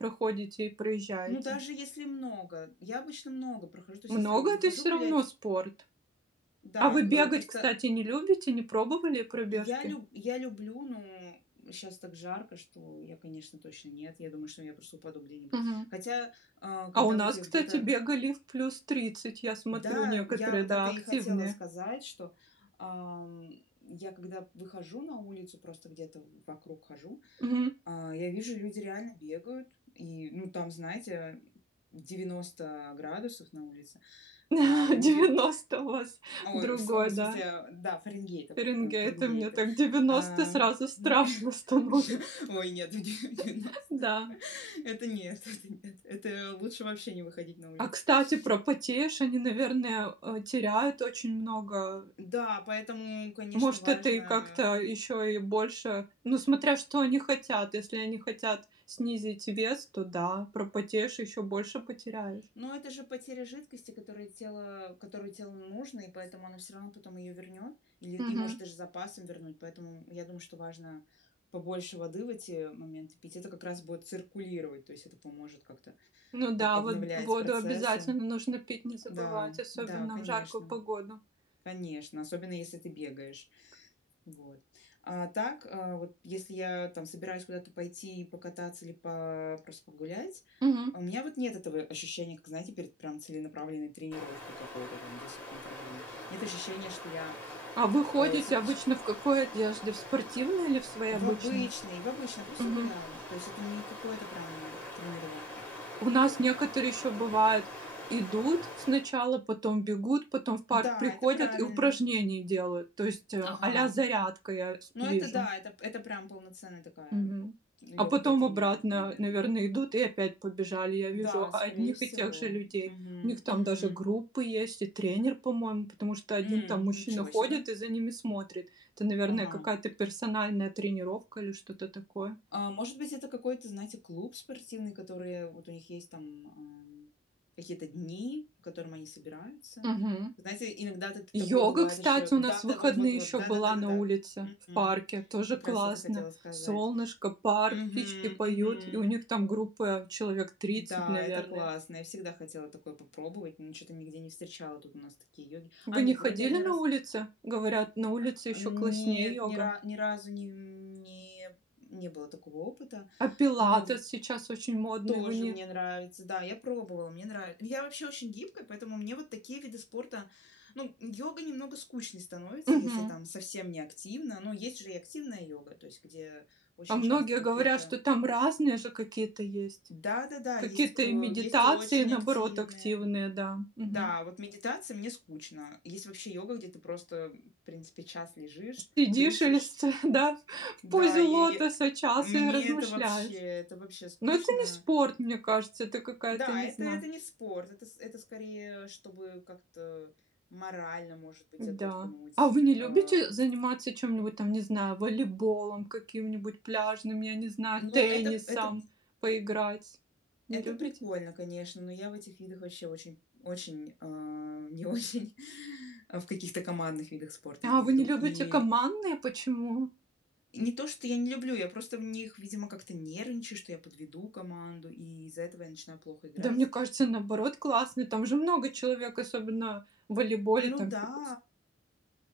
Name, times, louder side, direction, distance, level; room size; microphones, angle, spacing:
voice 1, 0.0-1.4 4.1-5.7 6.8-9.9 15.5-15.9 16.9-21.5 27.4-27.7 34.5-37.4 38.6-42.0 43.9-44.4 47.8-52.1 53.5-58.6 58.9-62.4 68.2-68.6 76.3-79.5 79.8-81.2 90.6-90.9 97.8-101.7 102.6-102.9 106.0-107.6 108.1-114.8 115.0-115.5 117.1-117.5 118.0-122.9 123.2-128.6 129.0-132.4 139.8-140.3 141.3-144.5 144.8-146.2 146.5-148.0 148.4-150.8 151.1-151.6 155.9-159.7 163.2-164.0 164.3-165.5 172.7-173.1 176.9-179.8 180.8-184.1 189.0-193.3 194.2-197.0 201.6-202.1 202.4-208.8 209.2-209.8 210.5-210.9 217.6-219.9 226.4-229.8 230.1-230.9, right 3 dB, 20° right, 0.3 m, -30 dB
voice 2, 1.3-5.1 6.6-7.3 7.5-7.6 9.5-11.4 11.6-15.6 16.0-17.8 19.7-27.4 27.9-29.6 30.0-31.4 31.9-35.3 36.4-38.5 38.8-39.8 40.1-40.6 41.0-41.4 41.8-43.7 44.0-47.9 52.2-54.6 62.6-67.7 68.0-71.0 71.5-75.6 76.1-78.2 79.1-80.8 81.7-83.9 84.3-90.6 90.9-97.6 98.1-98.7 101.1-105.4 105.8-106.4 110.7-112.0 113.4-113.9 114.9-117.3 117.8-118.1 118.4-119.4 121.1-124.0 126.4-127.6 129.3-129.7 132.5-137.1 137.6-139.9 140.4-141.2 141.5-144.0 144.4-145.0 145.6-145.8 146.1-146.8 147.7-149.1 150.7-156.7 158.5-161.5 161.8-163.2 163.6-164.0 165.1-176.4 176.8-177.2 177.6-177.9 179.9-183.0 183.8-187.4 187.7-188.9 189.1-189.7 190.8-191.6 192.2-194.8 196.3-200.1 200.5-202.3 202.8-203.2 207.8-208.7 210.5-213.1 213.4-218.6 220.5-226.6 230.6-231.4, left 3 dB, 60° left, 0.7 m, -39 dB
Stream, 94.1-109.2, left 1 dB, 10° left, 0.8 m, -44 dB
4.0 x 2.0 x 3.0 m
head